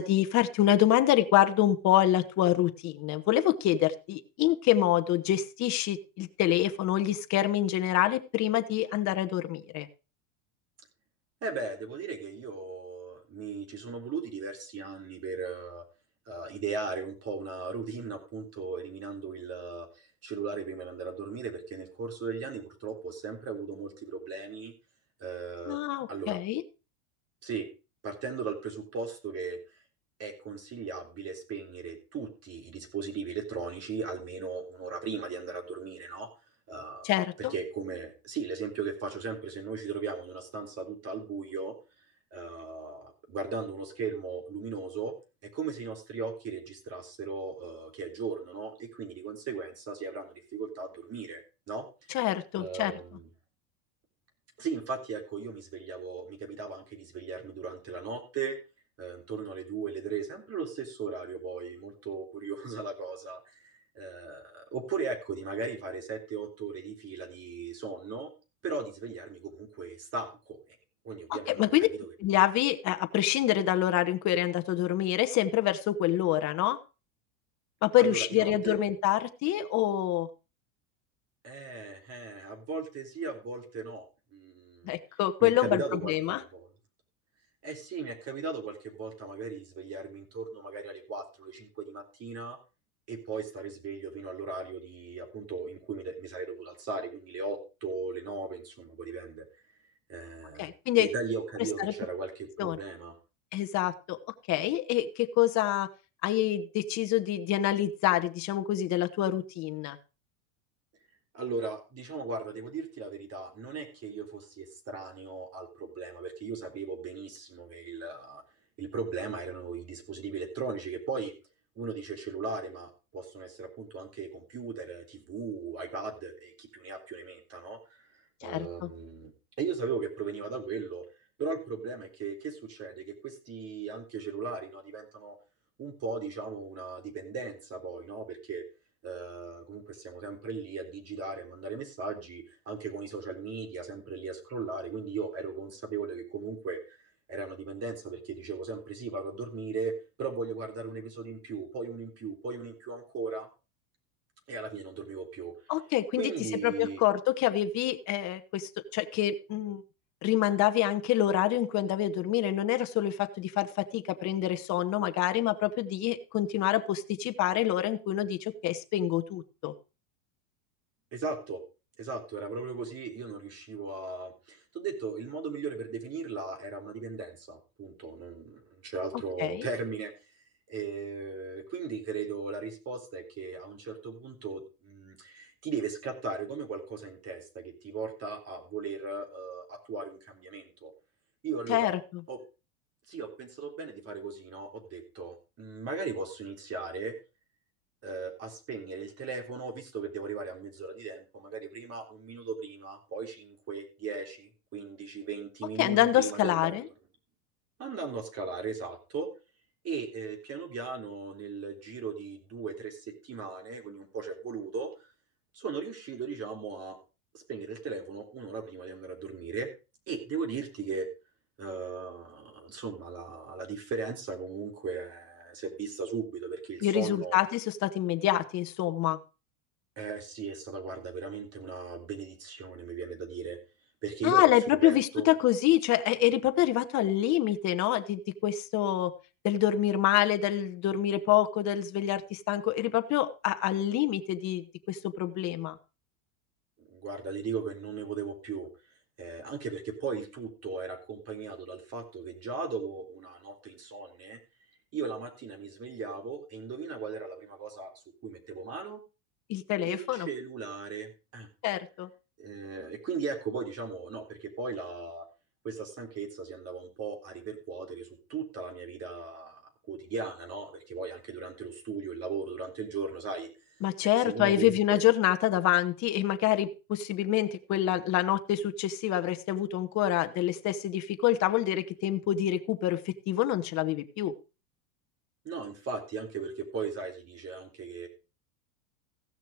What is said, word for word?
Di farti una domanda riguardo un po' alla tua routine. Volevo chiederti in che modo gestisci il telefono o gli schermi in generale prima di andare a dormire? Eh beh, devo dire che io mi ci sono voluti diversi anni per, uhm, ideare un po' una routine, appunto, eliminando il cellulare prima di andare a dormire, perché nel corso degli anni purtroppo ho sempre avuto molti problemi. Ehm, Ah, allora okay. sì, partendo dal presupposto che è consigliabile spegnere tutti i dispositivi elettronici almeno un ora prima di andare a dormire, no, uhm, Certo. perché come sì, l'esempio che faccio sempre, se noi ci troviamo in una stanza tutta al buio, uhm, guardando uno schermo luminoso, è come se i nostri occhi registrassero, uhm, che è giorno, no, e quindi di conseguenza si avranno difficoltà a dormire, no? Certo, certo. Uhm sì, infatti ecco, io mi svegliavo mi capitava anche di svegliarmi durante la notte, ehm, intorno alle due, le tre, sempre lo stesso orario poi, molto curiosa la cosa. Ehm, oppure ecco, di magari fare sette, otto ore di fila di sonno, però di svegliarmi comunque stanco e quindi Okay, ma ovviamente ho quindi capito ti che svegliavi, a a prescindere dall'orario in cui eri andato a dormire, sempre verso quell'ora, no? Ma poi allora di riuscivi a notte riaddormentarti o eh, eh, a volte sì, a volte no. Mhmm, ecco, mi è quello è un bel capitato qualche problema. volta. Eh sì, mi è capitato qualche volta magari di svegliarmi intorno magari alle quattro, le cinque di mattina e poi stare sveglio fino all'orario di appunto, in cui mi de mi sarei dovuto alzare, quindi le otto, le nove, insomma, poi dipende. Ehm, Okay, quindi hai e da lì ho capito che prestare più c'era qualche attenzione. problema. Esatto, okay. E che cosa hai deciso di di analizzare, diciamo così, della tua routine? Allora, diciamo guarda, devo dirti la verità, non è che io fossi estraneo al problema, perché io sapevo benissimo che il il problema erano i dispositivi elettronici, che poi uno dice cellulare, ma possono essere appunto anche computer, T V, iPad e chi più ne ha più ne metta, no, Certo. uhm, e io sapevo che proveniva da quello, però il problema è che che succede? Che questi anche cellulari, no, diventano un po' diciamo una dipendenza poi, no, perché Ehm, comunque stiamo sempre lì a digitare, a mandare messaggi, anche con i social media, sempre lì a scrollare, quindi io ero consapevole che comunque era una dipendenza perché dicevo sempre: "Sì, vado a dormire, però voglio guardare un episodio in più, poi uno in più, poi uno in più ancora", e alla fine non dormivo più. Okay, quindi ti sei proprio Quindi accorto che avevi, ehm, questo cioè che, mhmm, rimandavi anche l'orario in cui andavi a dormire. Non era solo il fatto di far fatica a prendere sonno magari, ma proprio di continuare a posticipare l'ora in cui uno dice: "Okay, spengo tutto." esatto, esatto, era proprio così, io non riuscivo a t'ho detto, il modo migliore per definirla era una dipendenza, punto, non non c'è altro Okay. termine. Ehm, quindi credo la risposta è che a un certo punto, mhmm, ti deve scattare come qualcosa in testa che ti porta a voler, uhm, attuare un cambiamento. Io allora Certo. ho sì, ho pensato bene di fare così, no, ho detto: "Mhmm, magari posso iniziare ehm, a spegnere il telefono, visto che devo arrivare a mezz'ora di tempo, magari prima un minuto prima, poi cinque, dieci, quindici, venti Okay, minuti andando a prima di andare a scalare? dormire. Andando a scalare, esatto, e, ehm, piano piano nel giro di due, tre settimane, quindi un po' c'è voluto, sono riuscito diciamo a spegnere il telefono un ora prima di andare a dormire e devo dirti che, uhm, insomma la la differenza comunque si è vista subito, perché il I sonno risultati so stati immediati insomma. eh sì, è stata guarda veramente una benedizione, mi viene da dire, perché io Ah, ero l'hai proprio vissuta scoperto così, cioè e eri proprio arrivato al limite, no, di di questo del dormir male, del dormire poco, del svegliarti stanco, eri proprio a al limite di di questo problema. guarda, ti dico che non ne potevo più, ehm, anche perché poi il tutto era accompagnato dal fatto che già dopo una notte insonne, io la mattina mi svegliavo e indovina qual era la prima cosa su cui mettevo mano? Il Il telefono, cellulare. Eh. certo. Ehm, e quindi ecco poi diciamo no, perché poi la questa stanchezza si andava un po' a ripercuotere su tutta la mia vita quotidiana, no, perché poi anche durante lo studio, il lavoro, durante il giorno, sai, Ma ehm, se certo, uno avevi una comunque giornata davanti e magari possibilmente quella la notte successiva avresti avuto ancora delle stesse difficoltà, vuol dire che tempo di recupero effettivo non ce l'avevi più. no, infatti, anche perché poi sai, si dice anche che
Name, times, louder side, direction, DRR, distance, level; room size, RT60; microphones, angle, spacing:
voice 1, 0.0-9.9 25.7-26.6 37.0-37.5 52.1-52.9 71.3-71.9 72.2-76.8 77.8-80.3 84.9-86.4 100.6-101.1 101.8-101.9 102.6-102.8 103.5-104.2 104.5-105.9 106.2-110.0 128.4-128.9 155.7-156.3 156.6-159.8 160.2-169.7 179.4-179.7 191.7-192.2 205.8-206.8 226.8-229.2 234.2-239.1 239.4-245.8 259.5-260.3 261.6-262.1 273.8-284.3, left 13 dB, 40° left, 9 dB, 1.1 m, -26 dB
voice 2, 11.4-15.8 16.3-24.7 25.2-25.8 26.1-26.4 27.4-27.7 28.0-29.6 30.2-36.3 36.7-37.1 37.4-41.7 42.3-45.1 45.4-51.4 51.7-52.1 52.6-53.3 54.6-58.6 59.0-68.3 68.6-70.6 71.0-72.1 78.0-78.8 81.4-84.1 84.3-84.9 85.4-86.7 87.6-92.6 93.1-99.4 100.1-100.7 101.0-103.1 111.3-118.4 118.8-121.3 121.8-127.8 128.4-129.3 129.6-131.0 131.4-135.4 135.8-138.6 139.0-147.0 147.3-149.9 150.2-153.5 154.5-155.5 156.2-157.0 171.1-171.6 172.0-180.1 180.7-190.9 191.4-192.0 192.3-192.4 193.1-197.1 198.0-206.8 207.8-209.3 209.8-214.9 215.5-217.0 217.3-219.7 220.1-221.1 221.6-227.4 230.0-233.6 234.0-234.6 234.8-235.3 246.8-248.7 249.2-254.4 254.9-257.9 258.2-259.0 259.8-261.5 262.4-265.3 265.6-269.6 269.9-273.5 274.0-275.0 285.5-288.1, right 5 dB, 35° right, 4 dB, 3.7 m, -37 dB
15.5 x 6.5 x 4.9 m, 0.31 s
supercardioid pair, 110°, 42 cm